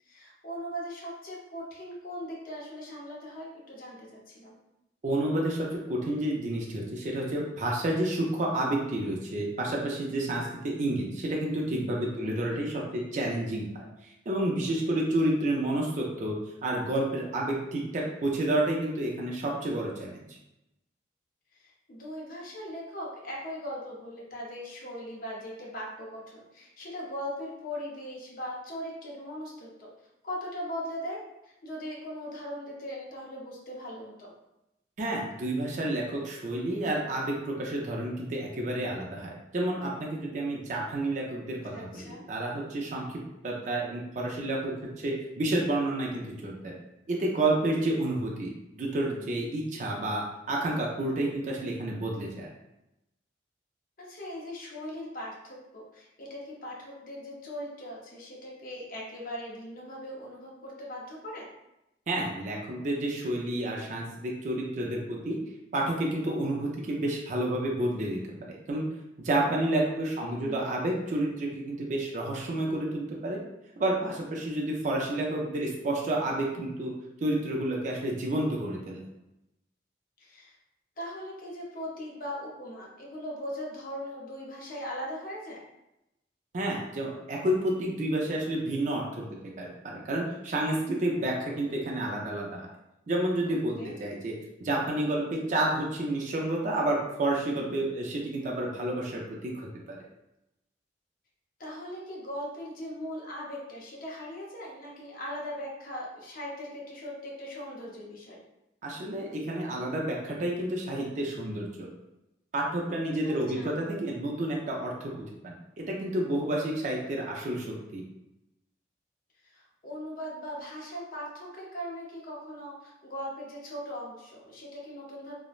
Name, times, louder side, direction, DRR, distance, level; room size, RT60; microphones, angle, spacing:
voice 1, 0.0-4.6 12.2-12.6 21.6-29.9 30.2-34.3 41.7-42.2 54.0-61.5 70.2-70.6 80.2-80.5 81.0-85.6 93.5-94.0 101.6-108.4 113.2-113.8 119.4-125.3, equal, 50° left, -3 dB, 0.6 m, -39 dB
voice 2, 5.0-13.7 14.0-16.3 16.6-20.2 35.0-43.2 43.4-46.8 47.1-50.2 50.5-52.5 62.1-65.4 65.7-68.8 69.2-73.4 73.8-76.9 77.2-79.0 86.5-89.2 89.6-92.7 93.1-94.3 94.6-100.0 108.8-111.9 112.5-117.7 117.9-118.0, right 1 dB, 40° right, -2 dB, 0.4 m, -30 dB
3.0 x 2.0 x 2.4 m, 0.90 s
head